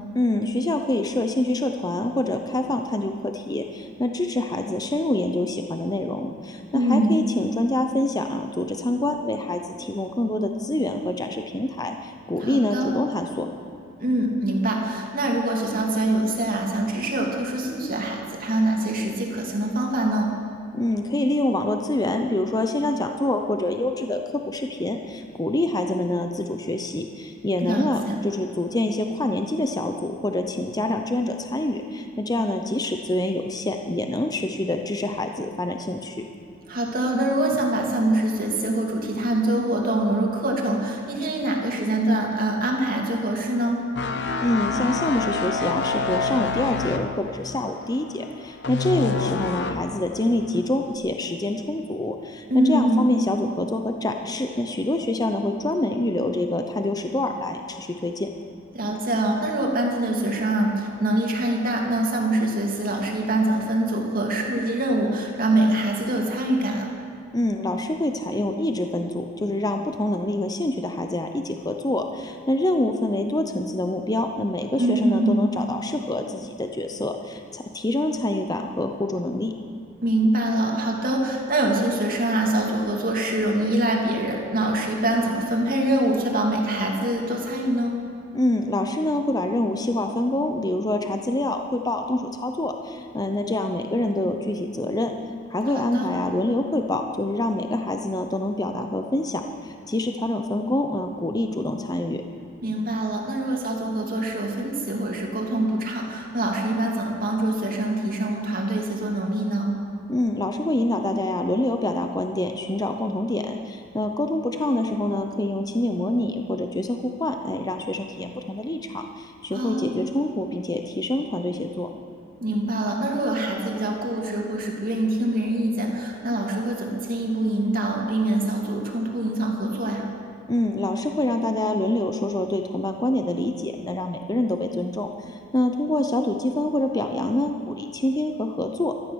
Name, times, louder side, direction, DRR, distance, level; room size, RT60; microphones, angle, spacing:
voice 1, 0.2-13.5 20.7-36.2 44.4-58.3 67.3-79.5 88.3-95.1 95.5-102.2 110.1-121.9 130.5-139.0, left 1 dB, 20° left, 5 dB, 0.7 m, -26 dB
voice 2, 6.7-7.2 12.4-12.9 14.0-20.4 27.6-28.2 36.7-43.8 52.5-53.0 58.7-66.9 74.8-75.4 80.0-88.0 95.7-96.1 102.6-109.8 119.5-120.0 122.4-130.1, right 1 dB, 45° right, 0 dB, 2.4 m, -24 dB
sound 1, 43.9-49.9 50.3-50.6, left 4 dB, 60° left, 0.9 m, -27 dB
15.0 x 13.0 x 6.3 m, 2.7 s
head